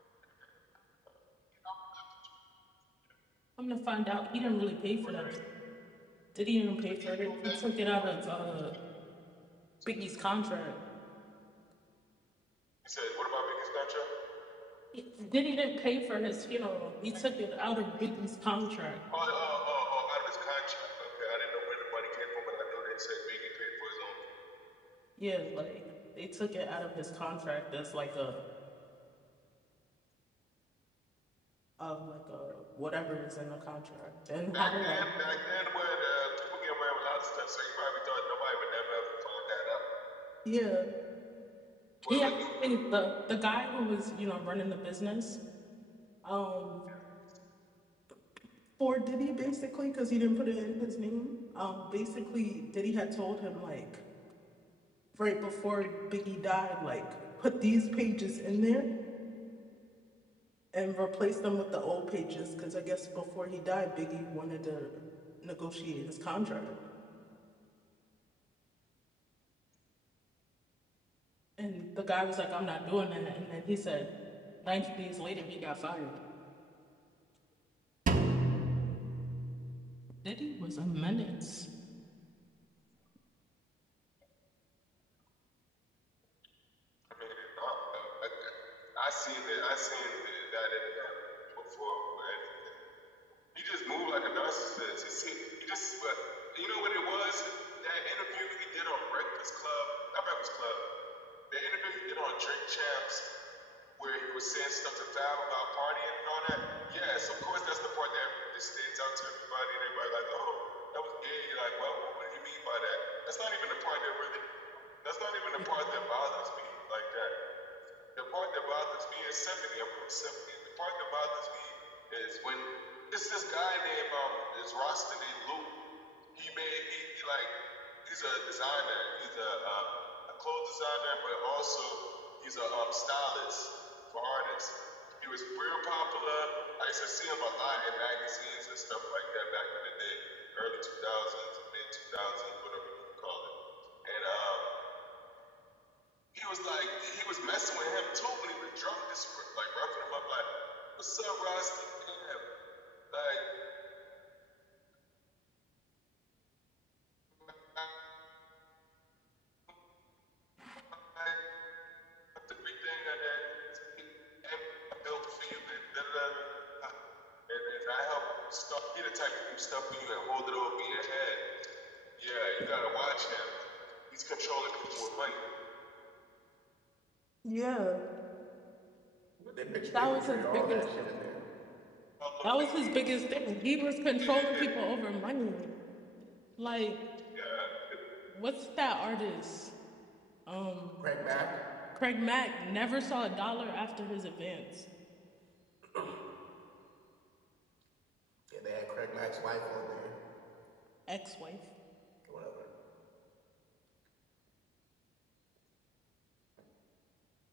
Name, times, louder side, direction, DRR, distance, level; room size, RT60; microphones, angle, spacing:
voice 1, 1.6-2.0 5.0-5.4 7.0-7.6 12.8-14.1 17.1-17.2 19.1-24.2 34.5-36.3 36.6-39.9 42.0-42.7 46.9-47.0 87.1-88.5 89.0-91.1 91.6-92.4 92.6-92.8 93.5-96.2 96.5-97.5 97.8-99.9 100.1-100.8 101.5-103.2 104.0-106.6 106.9-110.6 110.9-113.0 113.3-114.3 115.0-117.3 118.2-121.7 122.1-122.6 123.1-125.7 126.3-127.5 128.0-129.9 130.4-132.0 132.4-133.7 134.1-134.7 135.2-136.5 136.8-140.2 140.5-141.9 142.1-142.8 143.2-143.4 144.0-144.6 146.3-150.4 151.0-152.4 153.1-153.4 157.4-157.9 160.9-161.4 162.5-163.4 164.0-164.1 164.4-164.6 165.0-166.9 167.5-168.2 168.5-171.4 172.2-173.5 174.1-175.4 182.2-182.9 184.2-184.6 187.3-188.0, left 1 dB, 15° left, 0 dB, 2.6 m, -37 dB
voice 2, 3.6-5.3 6.3-8.8 9.9-10.8 14.9-19.0 25.2-25.8 26.2-28.4 31.8-35.0 40.4-40.9 42.1-42.3 42.6-45.4 46.2-46.8 48.8-54.0 55.2-57.1 57.4-58.9 60.7-64.9 65.4-66.7 71.6-74.1 74.6-76.2 80.2-81.7 160.6-160.8 175.0-175.1 177.4-178.0 179.9-180.8 182.4-185.7 186.6-187.0 188.3-189.7 190.5-191.0 192.0-194.9 201.1-201.6, equal, ahead, 4 dB, 1.2 m, -35 dB
Drum, 78.1-80.0, right 2 dB, 40° right, 1.1 m, -32 dB
voice 3, 179.4-181.4 191.0-191.5 195.9-196.2 198.5-200.1 202.3-202.7, right 5 dB, 90° right, 3 dB, 1.6 m, -38 dB
13.0 x 7.9 x 8.1 m, 2.6 s
cardioid pair, 90°, 20 cm